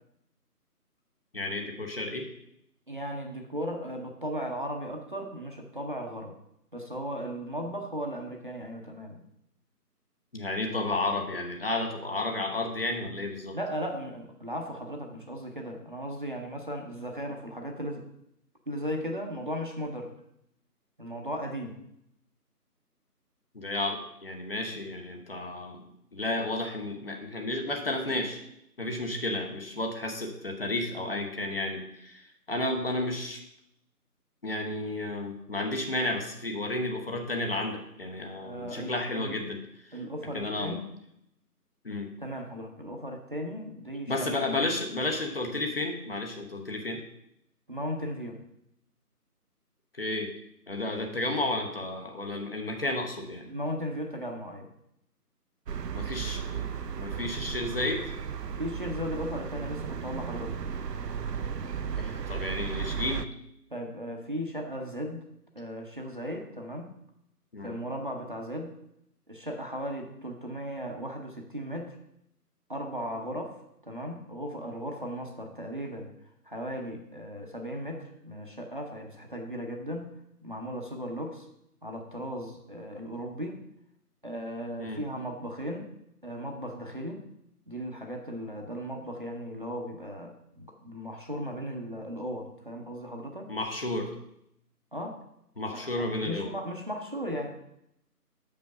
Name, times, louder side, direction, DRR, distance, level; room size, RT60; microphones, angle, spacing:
voice 1, 1.3-2.3 10.3-13.6 23.5-25.8 26.1-28.4 28.8-33.4 34.4-39.6 39.9-40.0 40.3-40.8 41.8-42.1 44.1-47.0 50.0-50.3 50.7-53.5 55.9-58.0 62.0-63.2 67.5-67.8 84.8-85.0 93.5-94.1 95.6-96.5, left 2 dB, 35° left, 2 dB, 1.1 m, -32 dB
voice 2, 2.9-6.3 6.7-9.2 13.5-18.0 18.7-20.1 21.0-21.8 38.4-39.4 39.9-40.9 42.2-44.3 47.7-48.4 53.5-54.7 58.6-60.6 63.7-65.2 65.5-67.0 67.6-68.8 69.3-72.0 72.7-76.1 76.4-81.5 81.8-83.6 84.2-85.9 86.2-87.3 87.7-93.5 94.9-95.2 95.7-97.5, equal, 35° right, 1 dB, 0.8 m, -36 dB
sound 1, 55.7-63.2, right 7 dB, 85° right, 0.7 m, -35 dB
7.0 x 5.4 x 5.5 m, 0.78 s
figure-of-eight pair, 160°, 47 cm